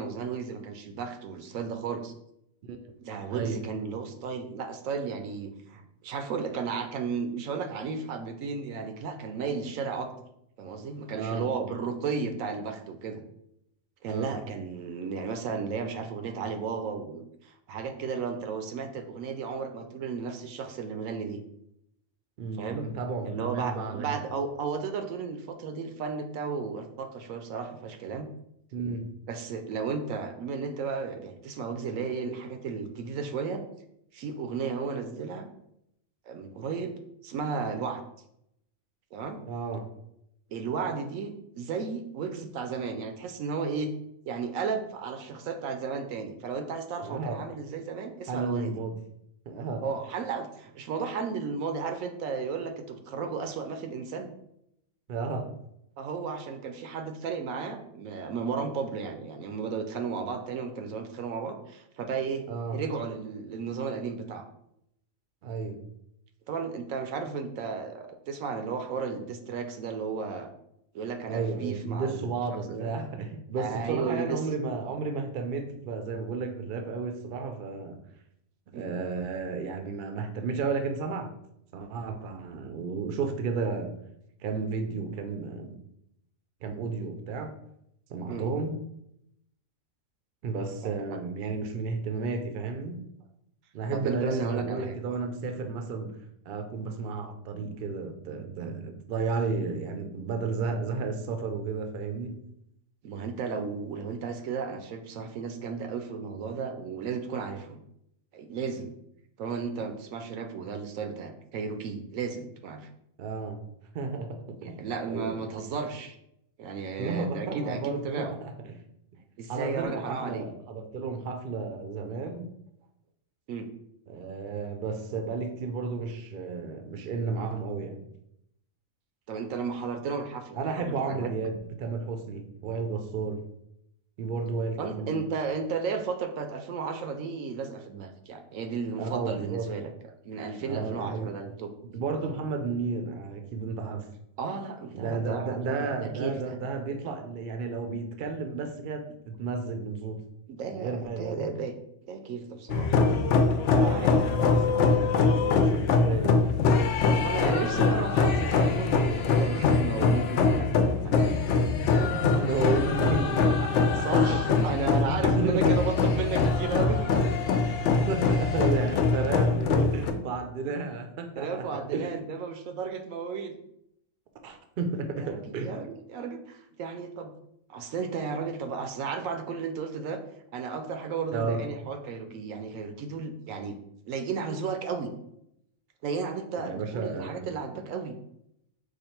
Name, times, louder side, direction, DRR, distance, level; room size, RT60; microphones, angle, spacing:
voice 1, 0.0-2.1 3.0-10.1 10.6-13.2 14.0-21.4 22.6-22.9 23.2-28.3 29.3-33.6 34.1-35.5 36.3-36.9 37.2-38.0 39.1-39.4 40.5-41.3 41.6-43.9 44.2-48.7 49.8-54.3 56.0-62.4 62.7-64.5 66.5-70.5 70.9-72.9 73.6-74.4 78.7-78.9 88.3-88.5 90.8-91.2 93.9-95.0 103.0-107.8 108.3-108.9 109.4-112.9 114.6-116.2 116.6-118.3 119.4-120.5 123.5-123.7 129.3-131.3 134.8-139.9 140.2-141.7 144.4-146.5 150.5-151.7 152.1-153.0 153.7-154.2 157.2-161.3 164.0-167.2 171.4-173.6 175.2-177.3 177.7-180.2 180.5-183.8 184.1-185.1 186.0-188.2, right 5 dB, 80° right, 7 dB, 1.0 m, -34 dB
voice 2, 11.1-11.5 14.1-14.4 22.4-24.2 28.7-29.1 39.5-39.9 47.0-47.4 48.3-49.0 49.5-49.8 55.1-55.5 62.5-62.8 65.4-65.8 71.3-78.0 78.7-81.3 81.7-84.0 84.4-85.8 86.6-87.6 88.1-88.8 90.4-93.0 93.7-96.2 96.4-102.4 113.2-113.6 113.9-114.8 115.0-115.5 117.0-118.5 119.5-122.5 124.1-128.1 130.6-133.5 134.2-135.2 139.0-139.7 140.6-141.3 141.9-144.1 144.9-150.2 150.7-151.4 153.7-156.5 162.1-164.7 165.4-165.7 168.1-172.1 174.4-175.7 181.3-181.6 186.6-187.5, right 4 dB, 55° right, 6 dB, 0.6 m, -32 dB
sound 1, 152.7-170.1, left 4 dB, 70° left, 0.8 m, -23 dB
5.0 x 2.4 x 4.4 m, 0.78 s
omnidirectional pair, 1.4 m